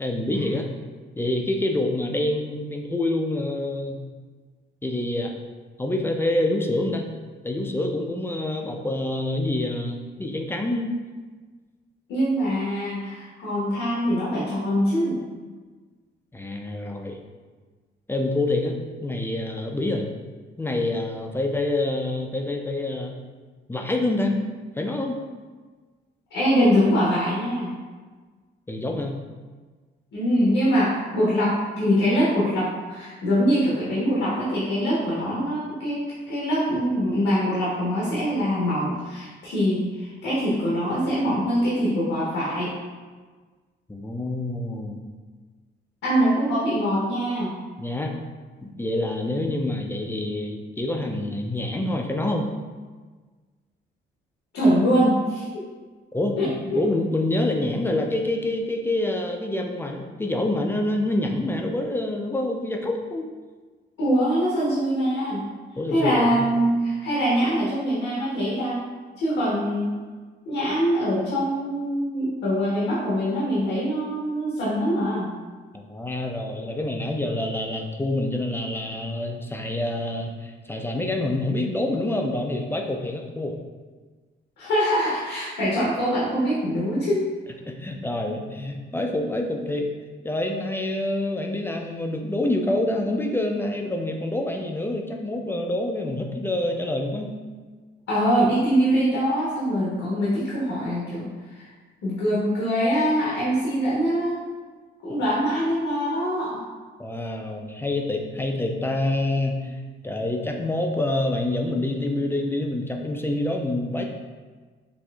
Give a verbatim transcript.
Ê, mình bí thiệt á. Vậy cái cái ruộng mà đen đen thui luôn là... vậy thì à, không biết phải thuê vú sữa không ta? Tại vú sữa cũng cũng ờ, bọc ờ, cái gì ờ, cái gì trắng trắng. Nhưng mà hòn than thì nó phải tròn chứ. À rồi. Ê, mình thua thiệt á. Cái này ờ, bí rồi. Cái này ờ, phải phải ờ, phải phải phải ờ, vải đúng không ta? Phải nói không? Ê, gần giống quả vải nha. Đừng dốt ha. Ừ, nhưng mà bột lọc thì cái lớp bột lọc giống như kiểu cái bánh bột lọc ấy, thì cái lớp của nó nó cái cái, cái lớp màng bột lọc của nó sẽ là mỏng, thì cái thịt của nó sẽ mỏng hơn cái thịt của quả vải, Ồ. ăn nó cũng có vị ngọt nha. Dạ. Vậy là nếu như mà vậy thì chỉ có thằng nhãn thôi phải nói không? Chuẩn luôn. ủa ủa mình mình nhớ là nhãn rồi là cái cái cái cái cái ờ, cái da bên ngoài, cái vỏ bên ngoài nó nó, nó nhẵn mà nó có nó có da cốc. Ủa nó sần sùi mà. Ủa thật hay sự là hay là nhãn ở trong miền Nam nó thế ta, chứ còn nhãn ở trong ở ngoài miền Bắc của mình á mình thấy nó, nó sần lắm mà. à, rồi là cái này nãy giờ là là là thua mình cho nên là là xài ờ, xài xài mấy cái mà mình không biết đố mình đúng không, rồi thì quái cục thiệt á thua. Phải chọn câu bạn không biết để đố chứ. Rồi quái cục quái cục thiệt. Trời nay ờ, bạn đi làm mà được đố nhiều câu ta, không biết ờ, nay đồng nghiệp còn đố bạn gì nữa, chắc mốt ờ, đố cái mình hết thích ờ, trả lời luôn quá. Ờ đi team building đó, xong rồi có mấy cái câu hỏi là kiểu buồn cười buồn cười á, em xê lẫn á cũng đoán mãi không ra đó. Wow, hay thiệt, hay thiệt ta. Trời, chắc mốt ờ, bạn dẫn mình đi team building đi, mình chặt em xê đó mình bái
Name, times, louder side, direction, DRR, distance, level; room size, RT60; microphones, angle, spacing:
voice 1, 0.0-0.7 1.2-4.0 4.8-5.3 5.8-7.1 7.4-10.9 16.3-17.2 18.1-18.8 19.0-20.0 20.6-23.1 23.7-24.4 24.8-25.2 28.7-29.2 43.9-45.0 47.8-48.1 48.6-52.5 56.1-56.4 56.6-63.3 65.8-66.4 75.7-83.6 87.7-89.9 90.2-97.3 107.0-109.7 110.0-114.0, left 1 dB, 10° left, 2 dB, 0.3 m, -26 dB
voice 2, 12.1-15.2 26.3-27.7 30.1-42.7 46.0-47.5 54.5-55.6 56.4-56.8 64.0-65.4 65.9-68.8 69.2-69.9 70.5-75.3 84.6-87.3 98.1-101.7 102.0-104.4 105.0-106.6, equal, 90° left, -7 dB, 0.9 m, -23 dB
4.3 x 2.4 x 2.2 m, 1.4 s
cardioid pair, 90°, 20 cm